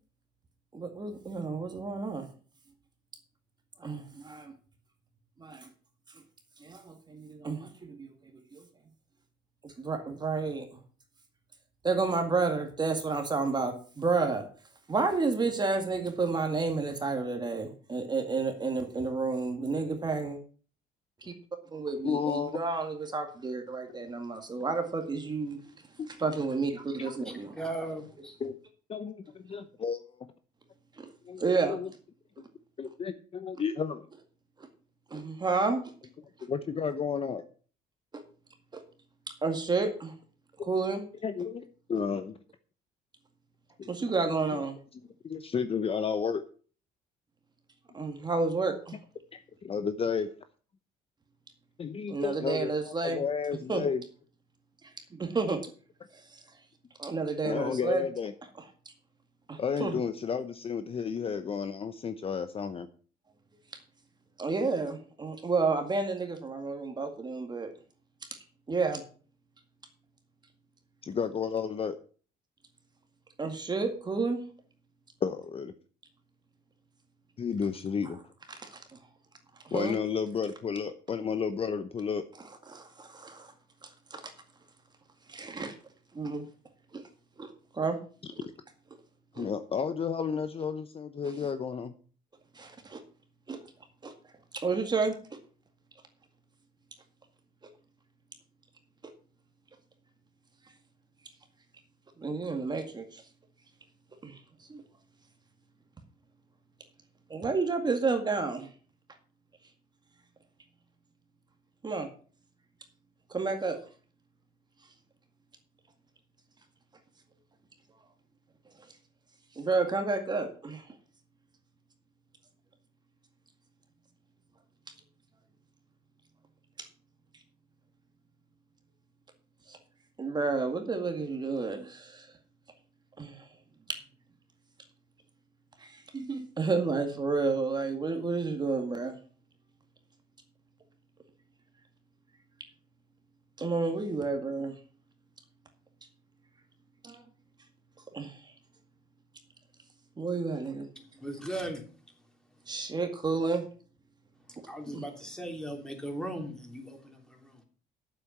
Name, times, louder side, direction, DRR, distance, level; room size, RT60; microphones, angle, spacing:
voice 1, 0.7-2.3 3.8-4.5 5.4-5.7 6.6-8.1 8.5-8.6 9.6-10.7 11.8-14.4 14.9-20.4 21.2-21.3 21.7-25.6 26.2-27.5 31.0-31.1 31.4-31.8 34.6-34.7 35.1-35.8 38.1-38.2 38.7-38.8 39.4-40.1 40.6-41.0 43.9-44.8 47.9-49.0 52.1-53.2 53.7-53.9 54.8-55.6 56.3-56.4 57.0-58.0 59.5-60.0 64.4-67.7 68.3-68.4 68.7-69.0 73.4-74.4 78.5-78.8 79.6-80.0 82.7-83.5 83.8-84.3 85.3-85.7 86.1-86.4 86.9-87.0 87.4-88.0 88.3-88.4 89.3-89.5 92.5-93.0 93.5-93.6 94.0-94.1 94.5-95.2 102.2-103.2 104.2-104.4 104.7-104.8 107.3-108.7 111.8-112.1 113.3-113.8 119.6-120.9 126.8-126.9 129.7-129.8 130.2-132.3 133.2-133.5 133.9-134.0 135.8-139.2 143.6-144.7 147.0-147.2 148.1-148.5 150.2-150.9 152.7-153.6 154.9-155.0, right 4 dB, 25° right, 6 dB, 2.0 m, -31 dB
voice 2, 22.0-22.6 26.0-26.1 27.0-27.1 28.4-28.6 28.9-30.0 31.2-31.4 31.7-31.9 32.8-34.1 36.4-37.4 41.2-42.4 43.8-43.9 45.2-46.4 49.3-50.3 51.8-52.7 53.0-54.0 57.4-58.3 59.6-62.9 71.0-72.0 75.2-75.7 77.4-78.2 79.7-82.2 89.4-91.9, left 6 dB, 35° left, 10 dB, 0.8 m, -32 dB
voice 3, 27.2-28.4 150.9-151.8 154.5-157.6, right 1 dB, 5° left, 3 dB, 3.2 m, -38 dB
8.6 x 7.8 x 7.3 m, 0.41 s
cardioid pair, 110°, 17 cm